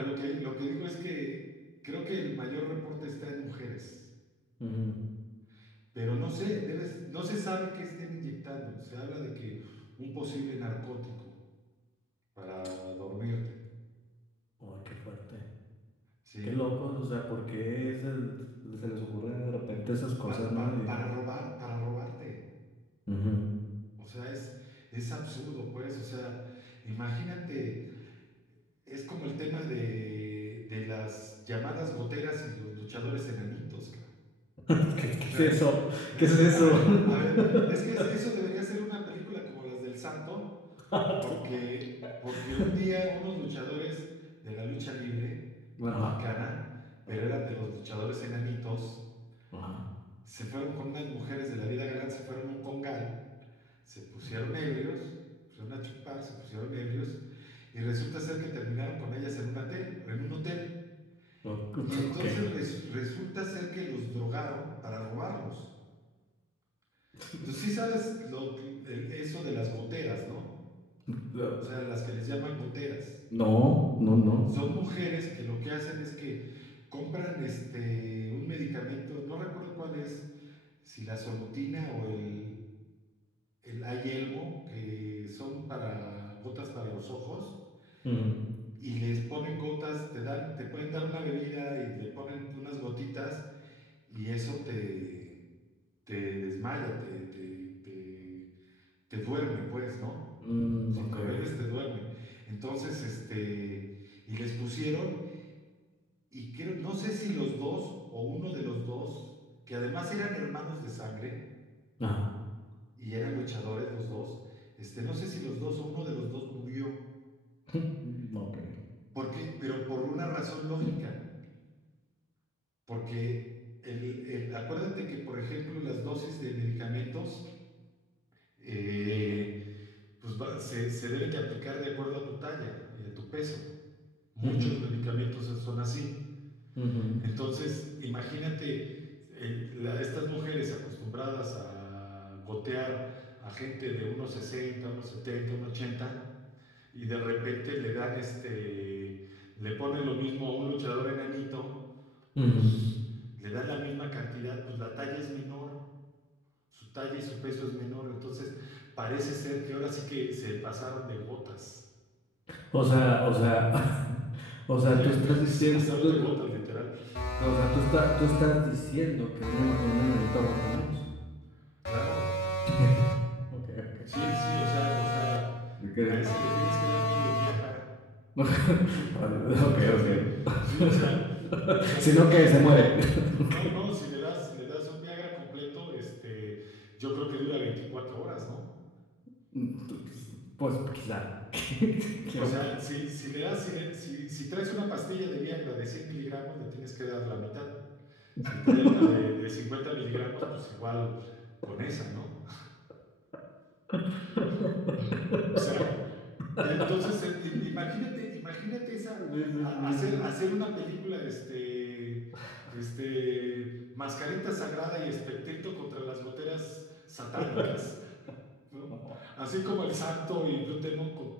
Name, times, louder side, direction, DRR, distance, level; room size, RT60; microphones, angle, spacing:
voice 1, 0.0-1.4 1.8-4.1 5.5-11.3 12.4-13.6 16.3-16.6 20.3-22.4 24.0-28.2 28.9-34.1 35.2-35.6 36.1-37.4 37.7-40.5 40.8-40.9 41.2-45.4 45.9-46.6 47.1-49.0 50.3-53.2 53.7-55.1 55.5-60.7 61.2-61.5 61.8-65.7 67.2-70.6 71.5-73.1 74.5-80.6 80.8-82.6 83.6-87.5 87.8-88.2 88.8-95.4 96.1-98.5 99.1-100.2 100.9-105.5 106.3-109.3 109.7-111.4 113.0-117.0 118.5-118.6 119.1-121.2 122.9-123.5 123.8-127.4 128.6-129.9 130.2-133.6 134.4-136.1 136.7-146.2 146.6-151.8 152.5-153.0 153.4-155.8 156.7-161.8 164.9-167.8 171.8-172.3 174.1-177.9 178.8-179.1 179.5-180.3 180.6-181.2 181.8-182.4 183.3-188.7 192.4-197.7 198.1-202.7 204.1-204.4 205.0-205.1 205.6-205.9 206.6-217.9 218.2-218.3 218.7-221.3, left 1 dB, 15° right, -5 dB, 4.6 m, -37 dB
voice 2, 4.6-5.0 14.6-15.4 16.4-18.3 18.6-20.9 23.1-23.4 34.7-37.0 37.4-37.6 38.0-38.1 40.9-41.4 42.3-42.4 45.8-46.1 49.5-49.8 54.2-54.3 61.4-62.3 67.2-67.3 67.5-67.6 71.1-71.6 73.3-74.4 88.0-88.3 100.4-101.5 112.0-112.2 117.7-118.7 120.8-120.9 134.4-134.8 136.8-137.2 152.4-152.7 162.5-164.0 164.3-166.1 167.4-170.9 172.8-173.0 173.5-173.8 175.8-176.1 178.4-181.0 181.7-183.6 189.5-190.2 190.6-191.3 191.5-192.5 198.4-199.1 203.9-204.9 205.3-205.6 206.6-206.7 207.5-207.7 209.2-210.2 212.3-212.7 217.5-217.6 219.0-219.1, left 1 dB, 25° left, -3 dB, 2.7 m, -27 dB
sound 1, 167.1-168.6 169.4-170.9 171.8-173.3 174.1-175.6 176.2-177.7, left 1 dB, 50° left, 2.8 m, -31 dB
17.5 x 17.5 x 3.4 m, 1.3 s
head